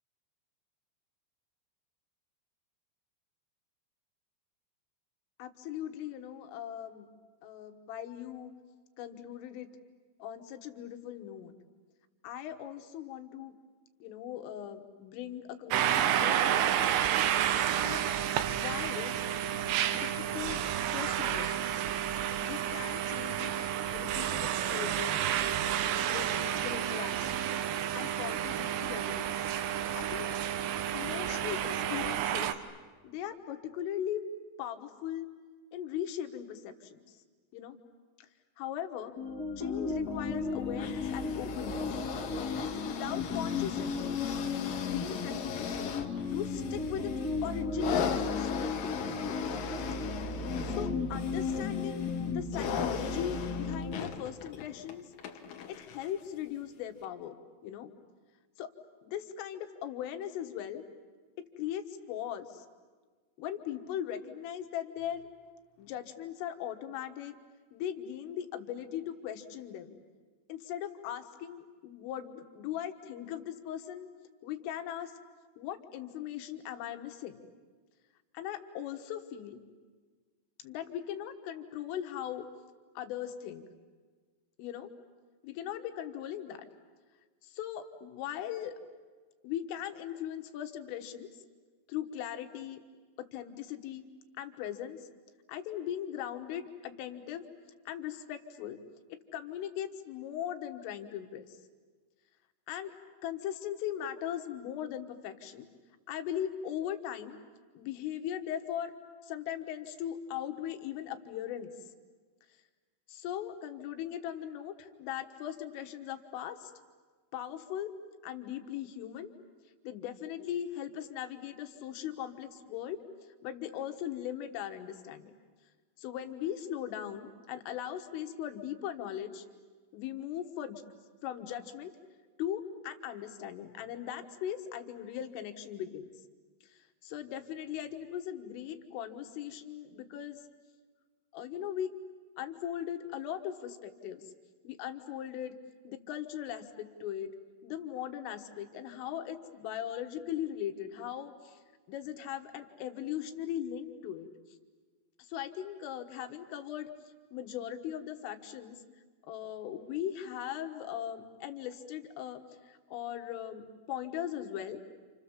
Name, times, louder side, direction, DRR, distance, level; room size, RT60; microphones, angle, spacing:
voice 1, 5.4-7.1 7.4-8.5 9.0-9.7 10.2-11.6 12.2-13.5 14.0-16.9 17.8-18.0 18.5-19.2 19.9-20.6 20.9-21.8 22.4-23.6 23.9-25.2 26.0-27.5 27.9-29.4 29.9-30.3 30.9-32.6 33.0-34.2 34.6-35.3 35.7-37.2 37.5-37.8 38.2-38.3 38.6-39.2 39.6-42.0 42.8-44.2 44.6-45.7 46.3-47.1 47.4-48.7 50.7-55.1 55.7-57.4 57.6-57.9 58.6-58.7 59.0-60.8 61.6-62.7 63.4-65.3 65.8-67.3 67.7-70.0 70.5-74.1 74.4-75.1 75.6-77.4 78.3-79.6 80.6-82.5 83.0-83.6 84.6-84.9 85.4-86.7 87.4-88.7 89.4-91.4 91.9-92.8 93.3-94.0 94.4-95.1 95.5-97.4 97.9-98.8 99.3-101.6 102.7-102.9 103.2-105.7 106.1-107.4 107.8-108.9 109.2-111.7 113.1-116.7 117.3-117.9 118.2-119.3 119.8-123.0 123.4-125.3 126.0-129.5 129.9-130.8 131.2-131.9 132.4-136.1 136.6-140.4 141.3-141.9 142.4-144.3 144.6-145.6 145.8-147.3 147.6-151.6 151.9-154.3 155.2-156.9 157.3-158.8 159.3-164.8, left 10 dB, 80° left, 7 dB, 4.0 m, -39 dB
sound 1, 15.7-32.5, right 10 dB, 75° right, 2.5 m, -30 dB
sound 2, 39.2-53.9, left 4 dB, 35° left, 1.6 m, -35 dB
sound 3, 40.7-56.2 57.0-57.1, left 7 dB, 65° left, 2.4 m, -39 dB
29.0 x 28.0 x 7.3 m, 1.4 s
omnidirectional pair, 5.7 m